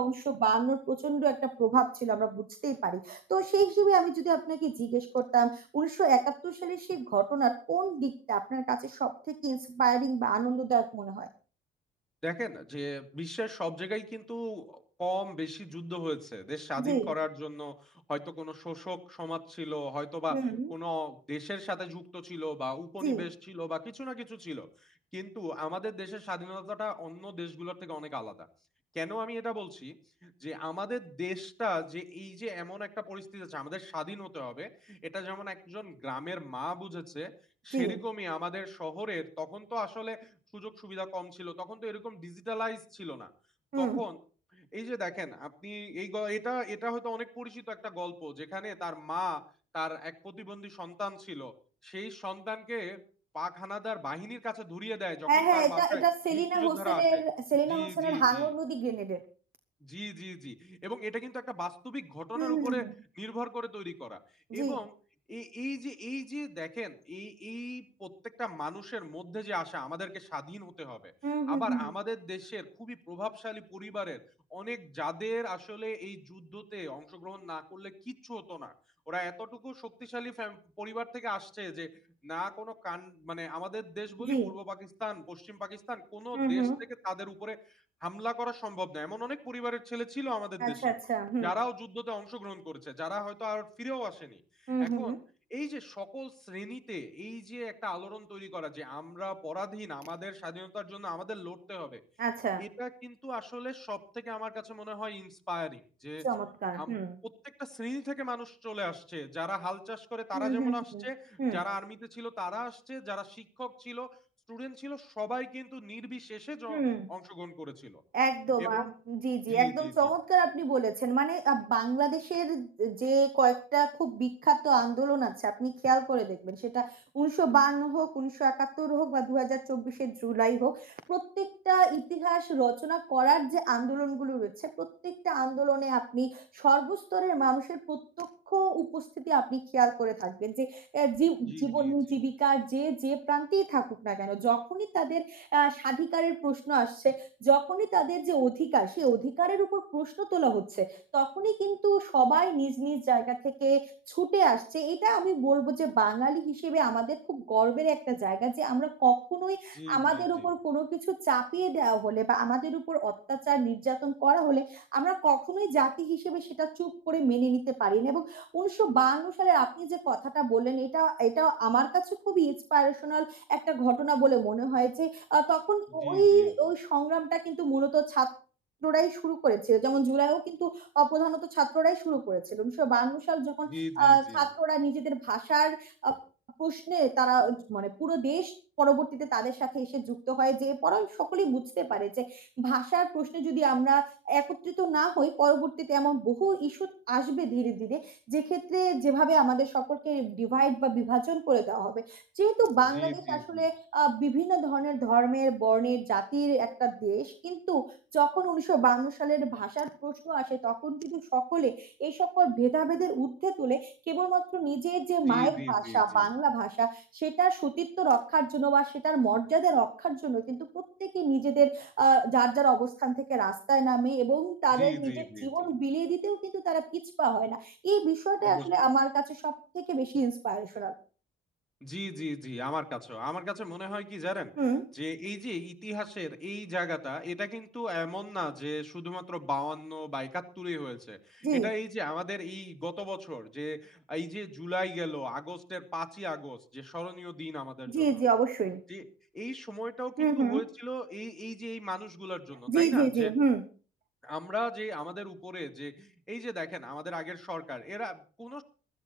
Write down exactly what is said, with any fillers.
উনিশশো বায়ান্ন প্রচন্ড একটা প্রভাব ছিল আমরা বুঝতেই পারি। তো সেই হিসেবে আমি যদি আপনাকে জিজ্ঞেস করতাম উনিশশো একাত্তর সালের সেই ঘটনার কোন দিকটা আপনার কাছে সবথেকে ইন্সপায়ারিং বা আনন্দদায়ক মনে হয়? দেখেন যে বিশ্বের সব জায়গায় কিন্তু কম বেশি যুদ্ধ হয়েছে। দেশ জি। স্বাধীন করার জন্য হয়তো কোনো শোষক সমাজ ছিল, হয়তোবা হুম, কোনো দেশের সাথে যুক্ত ছিল বা জি, উপনিবেশ ছিল বা কিছু না কিছু ছিল। কিন্তু আমাদের দেশের স্বাধীনতাটা অন্য দেশগুলোর থেকে অনেক আলাদা। কেন আমি এটা বলছি? যে আমাদের দেশটা যে এই যে এমন একটা পরিস্থিতি আছে আমাদের স্বাধীন হতে হবে, এটা যেমন একজন গ্রামের মা বুঝেছে, জি, সেরকমই আমাদের শহরের তখন তো আসলে সুযোগ সুবিধা কম ছিল। তখন তো এরকম ডিজিটালাইজ ছিল না। হুম, তখন এই যে দেখেন আপনি এই গ এটা এটা হয়তো অনেক পরিচিত একটা গল্প যেখানে তার মা তার এক প্রতিবন্ধী সন্তান ছিল। সেই সন্তানকে পাক হানাদার বাহিনীর কাছে ধরিয়ে দেয় হ্যাঁ, যখন হ্যাঁ, তার এটা বাসায় এটা সেলিনা মুক্তিযোদ্ধারা হোসেনের আসে। সেলিনা জি, জি, হোসেনের জি। 'হাঙর নদী গ্রেনেডের'। জি, জি, জি। এবং এটা কিন্তু একটা বাস্তবিক ঘটনার হুম, হুম, উপরে হুম। নির্ভর করে তৈরি করা। জি, এবং এই এই যে এই যে দেখেন এই এই প্রত্যেকটা মানুষের মধ্যে যে আশা আমাদেরকে স্বাধীন হতে হবে। হুম, হুম, আবার হুম, হুম। আমাদের দেশের খুবই প্রভাবশালী পরিবারের অনেক যাদের আসলে এই যুদ্ধতে অংশগ্রহণ না করলে কিচ্ছু হতো না। ওরা এতটুকু শক্তিশালী ফ্যাম পরিবার থেকে আসছে যে না কোনো কান মানে আমাদের দেশ বলি জি, পূর্ব পাকিস্তান, পশ্চিম পাকিস্তান কোন হুম, দেশ হুম। থেকে তাদের উপরে হামলা করা সম্ভব না। এমন অনেক পরিবারের ছেলে ছিল আমাদের আচ্ছা, দেশে। আচ্ছা। হুম, যারাও যুদ্ধতে অংশগ্রহণ করেছে। যারা হয়তো আর ফিরেও আসেনি। হুম, হুম, এখন হুম। এই যে সকল শ্রেণীতে এই যে একটা আলোড়ন তৈরি করা যে আমরা পরাধীন, আমাদের স্বাধীনতার জন্য আমাদের লড়তে হবে। আচ্ছা, এটা কিন্তু আসলে সবথেকে আমার কাছে মনে হয় ইন্সপায়ারিং যে চমৎকার। আম হুম। প্রত্যেকটা শ্রেণী থেকে মানুষ চলে আসছে। যারা হাল চাষ করে তারা হুম, যেমন হুম, হুম, আসছে, হুম। যারা আর্মিতে ছিল তারা আসছে, যারা শিক্ষক ছিল, স্টুডেন্ট ছিল সবাই কিন্তু নির্বিশেষে জ হুম। অংশগ্রহণ করেছিল। একদম আ এবং জি, জি, জি, একদম জি, জি। চমৎকার আপনি বলেছেন। মানে আ বাংলাদেশের যে কয়েকটা খুব বিখ্যাত আন্দোলন আছে আপনি খেয়াল করে দেখবেন সেটা উনিশশো বায়ান্ন হোক, উনিশশো একাত্তর হোক বা দুই হাজার চব্বিশ এর জুলাই হোক, প্রত্যেকটা ইতিহাস রচনা করার যে আন্দোলনগুলো রয়েছে, প্রত্যেকটা আন্দোলনে আপনি সর্বস্তরের মানুষের প্রত্যক্ষ উপস্থিতি আপনি খেয়াল করে থাকবেন যে এ জী জি, জি, জীবন জি। জীবিকার যে, যে প্রান্তেই থাকুক না কেন, যখনই তাদের আ স্বাধিকারের প্রশ্ন আসছে যখনই তাদের যে অধিকার, সেই অধিকারের উপর প্রশ্ন তোলা হচ্ছে, তখনই কিন্তু সবাই নিজ, নিজ জায়গা থেকে ছুটে আসছে। এটা আমি বলব যে বাঙালি হিসেবে আমাদের খুব গর্বের একটা জায়গা যে আমরা কখনোই জি, জি, আমাদের জি। উপর কোনো কিছু চাপিয়ে দেওয়া হলে বা আমাদের উপর অত্যাচার, নির্যাতন করা হলে আমরা কখনোই জাতি হিসেবে সেটা চুপ করে মেনে নিতে পারি না এবং উনিশশো বায়ান্ন সালে আপনি যে কথাটা বললেন এটা, এটা আমার কাছে খুবই inspirational একটা ঘটনা বলে মনে হয় যে আ তখন জি, ওই, জি। ওই সংগ্রামটা কিন্তু মূলত ছাত্ররাই শুরু করেছিল। যেমন জুলাইও কিন্তু আ প্রধানত ছাত্ররাই শুরু করেছিল। উনিশশো বায়ান্ন সাল যখন জি, আ জি, জি। ছাত্ররা নিজেদের ভাষার আ প্রশ্নে তারা মানে পুরো দেশ পরবর্তীতে তাদের সাথে এসে যুক্ত হয় যে পরে সকলেই বুঝতে পারে যে ভাষার প্রশ্নে যদি আমরা একত্রিত না হই পরবর্তীতে এমন বহু ইস্যু আসবে ধীরে, ধীরে যেক্ষেত্রে যেভাবে আমাদের সকলকে ডিভাইড বা বিভাজন করে দেওয়া হবে। যেহেতু জি, বাংলাদেশ জি, জি। আসলে আ বিভিন্ন ধরনের ধর্মের, বর্ণের, জাতির একটা দেশ। কিন্তু যখন উনিশশো বায়ান্ন সালের ভাষার প্রশ্ন আসে তখন কিন্তু সকলে এই সকল ভেদাভেদের ঊর্ধ্বে তুলে কেবলমাত্র নিজের যে জি, মায়ের জি, জি, ভাষা, জি। বাংলা ভাষা সেটার সতীত্ব রক্ষার জন্য বা সেটার মর্যাদা রক্ষার জন্য কিন্তু প্রত্যেকে নিজেদের আ যার, যার অবস্থান থেকে রাস্তায় নামে এবং জি, তাদের জি, নিজের জি, জি। জীবন বিলিয়ে দিতেও কিন্তু তারা পিছপা হয় না। এই বিষয়টা আসলে অবশ্যই। আমার কাছে সবথেকে বেশি inspirational। জি, জি, জি, আমার কাছেও। আমার কাছে মনে হয় কি জানেন? হুম, যে এই যে ইতিহাসের এই জায়গাটা, এটা কিন্তু এমন না যে শুধুমাত্র বায়ান্ন বা একাত্তর এই হয়েছে। জি। এটা এই যে আমাদের এই গত বছর যে এই যে জুলাই গেল, আগস্টের পাঁচ ই আগস্ট যে স্মরণীয় দিন আমাদের জি, জন্য। জি, অবশ্যই। যে এই সময়টাও হুম, কিন্তু হুম। হয়েছিল এই এই যে এই মানুষগুলার জন্য, জি, তাই না? জি, জি, যে হুম। আমরা যে আমাদের উপরে যে এই যে দেখেন আমাদের আগের সরকার এরা কোন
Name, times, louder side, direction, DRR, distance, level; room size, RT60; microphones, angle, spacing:
voice 1, 0.0-11.3 16.8-17.1 20.3-20.6 23.0-23.3 37.7-38.0 43.7-44.0 55.3-59.2 62.3-62.7 64.5-64.8 71.2-71.8 84.2-84.5 86.3-86.8 90.6-91.5 94.7-95.2 102.2-102.6 106.2-107.2 110.3-111.1 111.4-111.6 116.7-117.1 118.1-178.3 178.8-186.2 186.6-207.8 208.1-230.9 234.6-234.8 241.4-241.7 247.9-248.8 250.2-250.6 252.7-253.6, right 6 dB, 45° right, 11 dB, 1.2 m, -27 dB
voice 2, 12.2-28.5 28.9-30.0 30.2-37.3 37.6-43.3 43.8-44.2 44.5-49.4 49.7-51.5 51.8-53.0 53.3-56.0 56.3-57.2 57.7-58.5 59.8-62.9 63.1-64.2 64.5-64.9 65.3-68.1 68.4-71.1 71.5-74.2 74.5-78.7 79.1-81.9 82.2-86.7 87.0-90.9 91.4-95.2 95.5-102.0 102.6-106.2 106.8-107.0 107.6-114.1 114.5-116.8 117.1-118.0 118.6-118.9 119.5-120.1 141.5-142.2 159.7-160.5 176.0-176.5 183.7-184.4 202.9-203.7 215.3-216.3 224.7-225.5 228.4-228.6 231.8-234.5 234.9-248.2 248.9-249.1 249.3-253.3 254.2-258.6, left 1 dB, ahead, 2 dB, 2.3 m, -38 dB
15.5 x 13.5 x 4.3 m, 0.37 s
cardioid pair, 90°, 20 cm